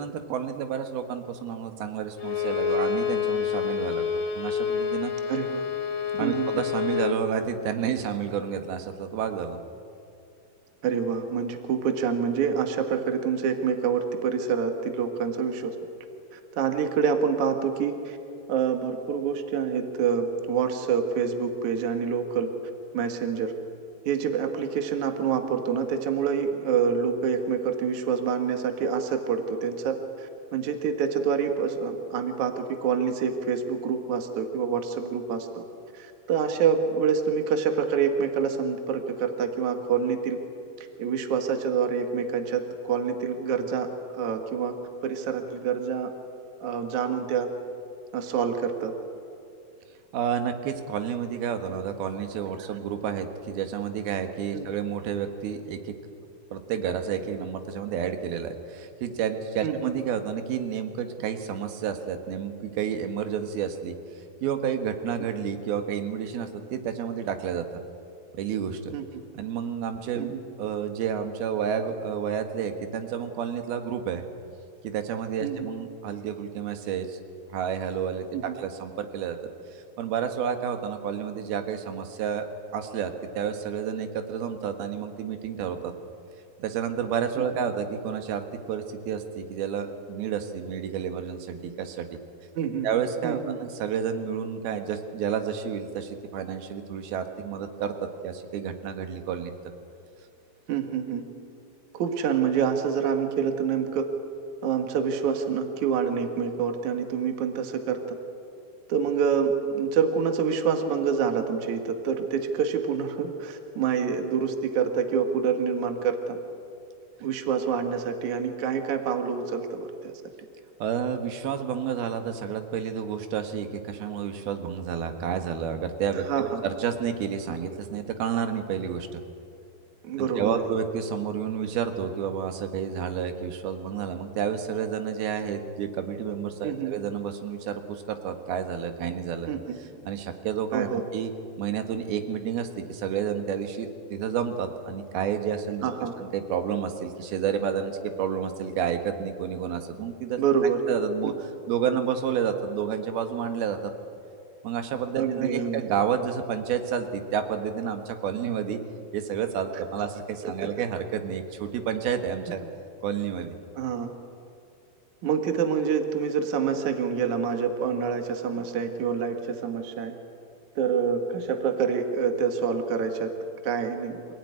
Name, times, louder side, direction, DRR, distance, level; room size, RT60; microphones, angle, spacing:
voice 1, 0.0-5.1 6.1-9.6 50.1-55.9 56.5-64.0 64.4-67.7 68.3-68.9 69.3-70.3 70.6-74.2 74.8-77.2 77.5-79.4 79.7-82.5 82.7-85.9 86.6-92.1 92.8-97.9 98.2-99.5 120.8-129.2 130.2-139.5 139.8-141.3 141.6-145.9 146.2-150.4 150.9-153.9 154.6-158.8 159.1-162.6 163.0-163.5, right 8 dB, 75° right, 6 dB, 3.4 m, -30 dB
Bowed string instrument, 2.2-7.2, left 7 dB, 55° left, 3.9 m, -28 dB
voice 2, 5.3-5.7 6.2-6.5 10.8-15.8 16.3-18.2 18.5-22.5 22.9-23.5 24.0-35.6 35.9-40.4 41.0-43.9 44.2-44.7 45.0-46.1 46.6-47.5 48.1-48.9 54.5-54.7 59.6-59.9 68.9-69.0 70.2-70.4 75.4-75.7 78.3-78.5 87.4-87.5 92.6-92.9 93.2-93.6 100.7-101.2 101.9-104.1 104.6-108.2 108.9-116.4 117.2-120.1 126.3-126.6 130.0-130.6 136.6-136.9 139.5-139.8 140.7-141.0 145.8-146.1 150.4-150.8 155.2-155.8 160.4-160.7 163.8-164.1 165.2-170.1 170.8-173.3 173.6-174.2, right 7 dB, 55° right, 5 dB, 2.7 m, -27 dB
28.0 x 17.0 x 9.7 m, 2.5 s
omnidirectional pair, 4.5 m